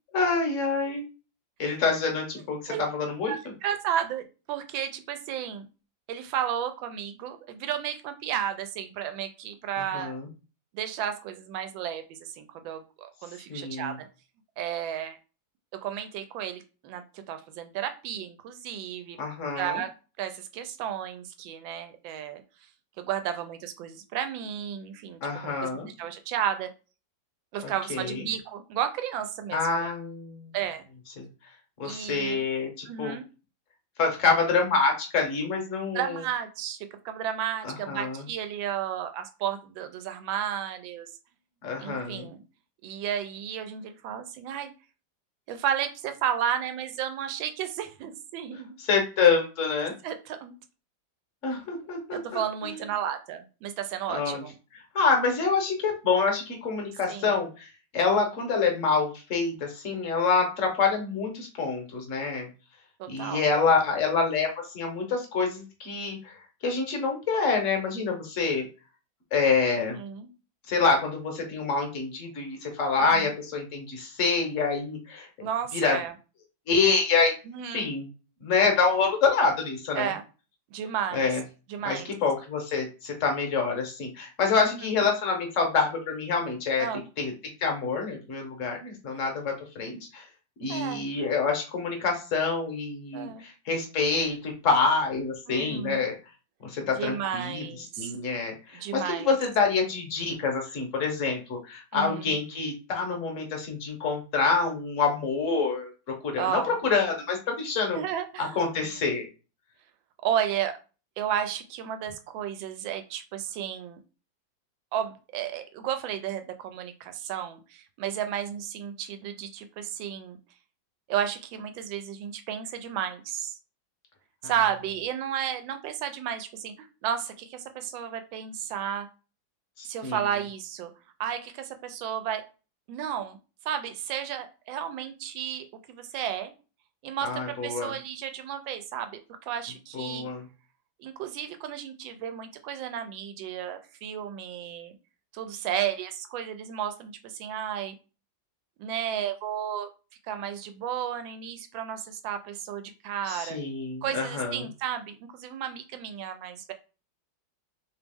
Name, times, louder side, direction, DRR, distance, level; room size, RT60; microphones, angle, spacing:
voice 1, 0.1-1.0 1.6-3.3 9.9-10.3 13.5-14.0 19.2-19.8 25.2-25.9 27.6-28.2 29.5-30.5 31.2-31.3 31.8-33.1 34.0-36.2 37.6-38.2 41.6-42.3 48.8-49.9 51.4-52.8 54.1-54.4 54.9-62.5 63.1-68.7 69.3-70.0 70.7-75.5 75.7-76.0 76.7-77.4 77.7-78.1 78.4-80.1 81.1-81.4 81.8-86.9 87.2-87.3 87.6-90.3 90.6-96.2 96.6-97.6 98.0-105.9 106.2-108.0 108.4-109.2 124.4-124.5 129.8-130.2 137.2-137.9 139.9-140.4 153.2-154.7, left 4 dB, 50° left, 2 dB, 1.1 m, -27 dB
voice 2, 3.3-5.7 6.1-10.1 10.7-14.1 14.6-15.2 15.8-19.2 19.6-19.9 20.2-22.4 23.0-25.7 26.0-26.7 27.5-29.9 30.5-30.8 31.8-32.4 32.8-33.2 35.9-41.1 41.8-42.4 42.8-44.7 45.5-48.7 50.0-50.5 51.5-51.6 52.1-54.5 57.1-57.3 63.0-63.5 69.8-70.3 73.0-73.3 75.4-76.1 77.5-77.9 79.9-80.2 80.7-81.3 81.7-82.1 84.6-85.1 86.8-87.1 89.1-89.2 90.7-91.0 93.1-93.5 95.5-96.1 97.0-98.1 98.7-99.3 101.9-102.3 106.4-106.7 107.9-109.1 110.2-110.8 111.2-114.0 114.9-120.4 121.1-123.5 124.4-129.1 129.8-130.9 131.2-132.4 132.9-133.4 133.6-136.5 137.0-139.2 139.5-140.3 141.0-144.9 145.3-147.9 148.8-149.9 150.3-153.6 154.0-156.7, right 9 dB, 80° right, 9 dB, 1.3 m, -33 dB
3.2 x 3.0 x 3.4 m, 0.33 s
omnidirectional pair, 2.1 m